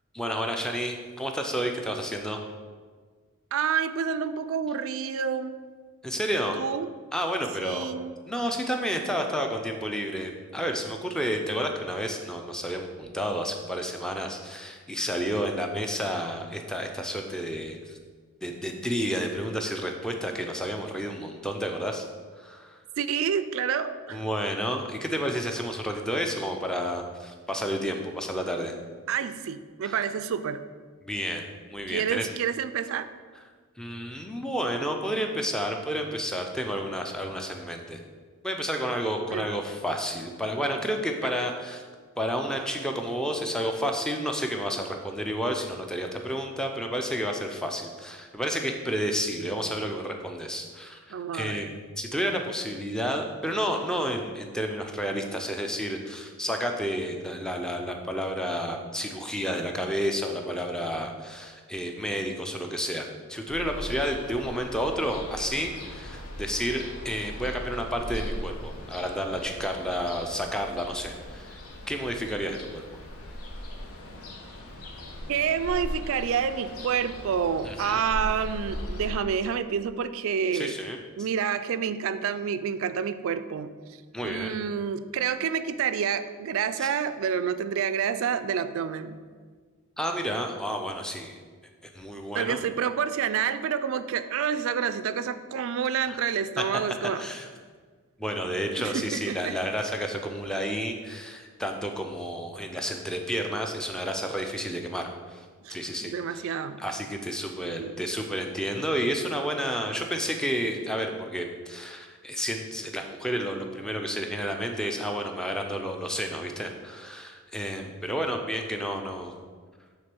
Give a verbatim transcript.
Buenas, buenas, Yanni. ¿Cómo estás hoy? ¿Qué estabas haciendo? Ay, pues ando un poco aburrido. ¿En serio? ¿Tú? Ah, bueno, pero... Sí. No, sí, también estaba, estaba con tiempo libre. A ver, se me ocurre, ¿te acordás que una vez no- nos habíamos juntado hace un par de semanas y salió en la mesa esta, esta suerte de, de, de trivia, de preguntas y respuestas que nos habíamos reído un montón, ¿te acordás? Sí, claro. Bueno, ¿y qué te parece si hacemos un ratito de eso como para pasar el tiempo, pasar la tarde? Ay, sí, me parece súper. Bien, muy bien. ¿Quieres, ¿Tenés, ¿quieres empezar? Mm, bueno, podría empezar, podría empezar. Tengo algunas, algunas en mente. Voy a empezar con algo, con algo Bueno, fácil. Para, bueno, creo que para, para una chica como vos es algo fácil. No sé qué me vas a responder igual, si no, no te haría esta pregunta, pero me parece que va a ser fácil. Me parece que es predecible. Vamos a ver lo que me respondes. vamos a ver. Eh, si tuviera la posibilidad, pero no, no en, en términos realistas, es decir, sacate la, la- la- la palabra cirugía de la cabeza o la palabra eh, médicos o lo que sea. Si tuviera la posibilidad de, de un momento a otro, así, decir, eh, voy a cambiar una parte de mi cuerpo, agrandarla, achicarla, sacarla, no sé. ¿Qué modificarías de tu cuerpo? ¿Qué modificaría de mi cuerpo? Ujú. Ah, mm, déjame, déjame pienso Sí, sí. porque mira que me encanta mi, me encanta mi cuerpo. Muy bien. Mm, creo que me quitaría grasa, pero no tendría grasa del abdomen. Ah, mira. Ah, bueno, sí. Es muy Porque bueno. soy proporcional, pero como que ay, esa grasita que se acumula entre el estómago es como... Bueno, de hecho, sí, sí, la, la grasa que se acumula ahí, tanto como en las entrepiernas, es una grasa re difícil de quemar. Sí, sí, sí. Demasiado. Así que te súper te súper entiendo y es una buena... Yo pensé que, a ver, porque eh, si- las mujeres lo, lo primero que se les viene a la mente es, ah, bueno, me agrando lo- los senos, ¿viste? Eh, pero bueno, bien que no, no.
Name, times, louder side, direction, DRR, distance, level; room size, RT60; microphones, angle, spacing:
voice 1, 0.1-2.4 6.0-6.6 7.1-7.9 8.3-18.0 18.4-22.0 22.4-22.8 24.1-28.8 29.8-30.0 31.0-31.4 31.7-32.3 33.8-38.0 38.4-41.8 42.2-71.6 71.9-72.8 77.6-78.0 80.5-81.0 84.1-84.5 86.8-86.9 90.0-91.3 91.9-92.6 96.0-96.2 97.2-97.5 98.2-119.3, equal, 5° left, 3 dB, 0.5 m, -31 dB
voice 2, 3.5-5.6 6.5-6.9 7.6-8.1 23.0-24.2 29.1-30.6 31.9-33.1 39.3-39.5 41.2-41.3 51.1-51.7 75.3-80.8 81.2-83.7 84.2-89.2 92.3-97.2 98.8-99.6 105.6-105.8 106.1-106.8 107.6-108.0, right 7 dB, 60° right, 12 dB, 0.3 m, -28 dB
Ocean, 63.5-79.1, left 1 dB, 75° left, 1.0 m, -39 dB
6.3 x 3.7 x 6.0 m, 1.5 s
head